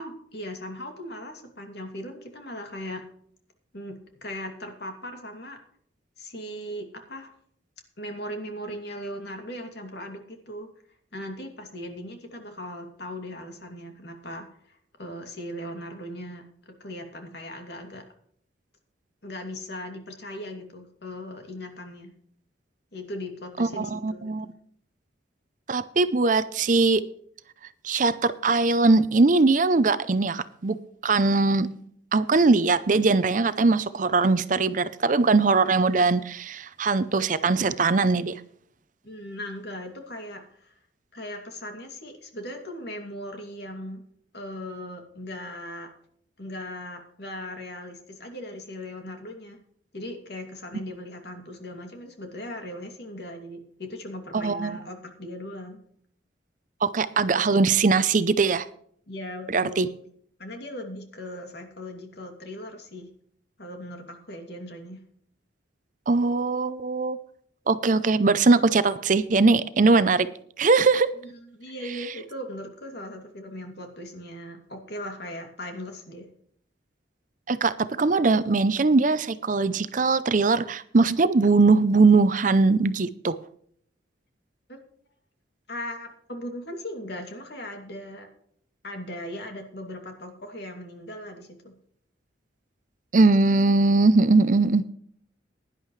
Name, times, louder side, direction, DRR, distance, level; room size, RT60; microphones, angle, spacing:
voice 1, 0.0-3.0 3.7-5.6 6.2-7.3 8.0-10.7 11.1-18.0 19.2-22.1 22.9-24.5 39.0-40.7 41.1-44.0 44.3-45.9 46.4-49.6 49.9-55.8 59.1-59.9 60.4-63.1 63.6-65.0 71.5-76.3 84.7-84.9 85.7-88.3 88.8-91.7, left 1 dB, 60° left, 4 dB, 2.6 m, -38 dB
voice 2, 23.6-24.5 25.7-27.0 27.8-30.8 31.0-31.7 32.1-38.4 54.3-54.8 56.8-58.7 59.5-59.9 66.1-67.2 67.7-70.3 70.6-71.1 77.5-83.4 93.1-94.8, right 3 dB, 45° right, 14 dB, 0.5 m, -21 dB
16.5 x 10.5 x 3.2 m, 0.63 s
head